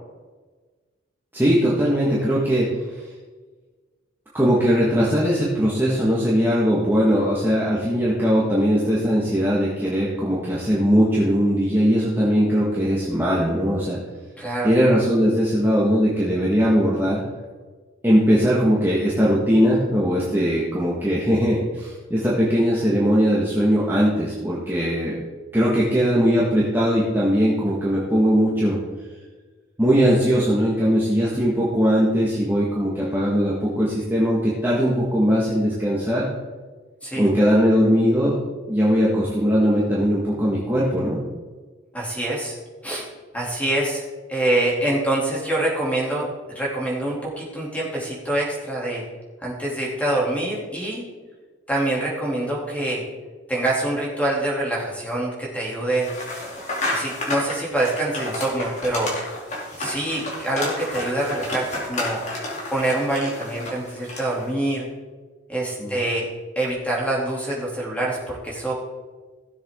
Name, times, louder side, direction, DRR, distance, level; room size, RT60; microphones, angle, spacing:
voice 1, 1.3-3.0 4.3-14.0 14.6-17.2 18.0-25.2 25.5-28.8 29.8-36.3 37.2-38.4 38.7-41.2 65.8-65.9, equal, 10° right, -7 dB, 1.5 m, -20 dB
voice 2, 14.4-14.7 37.0-37.3 41.9-42.6 42.8-43.0 43.3-44.0 44.3-46.3 46.5-49.0 49.4-51.0 51.7-53.0 53.5-56.1 56.9-59.1 59.8-62.2 62.7-64.9 65.5-66.3 66.6-68.7, right 1 dB, 5° left, -4 dB, 2.7 m, -25 dB
Trash Compactor Compression, 56.0-64.5, left 1 dB, 35° left, 2.6 m, -31 dB
16.5 x 7.1 x 3.7 m, 1.4 s
head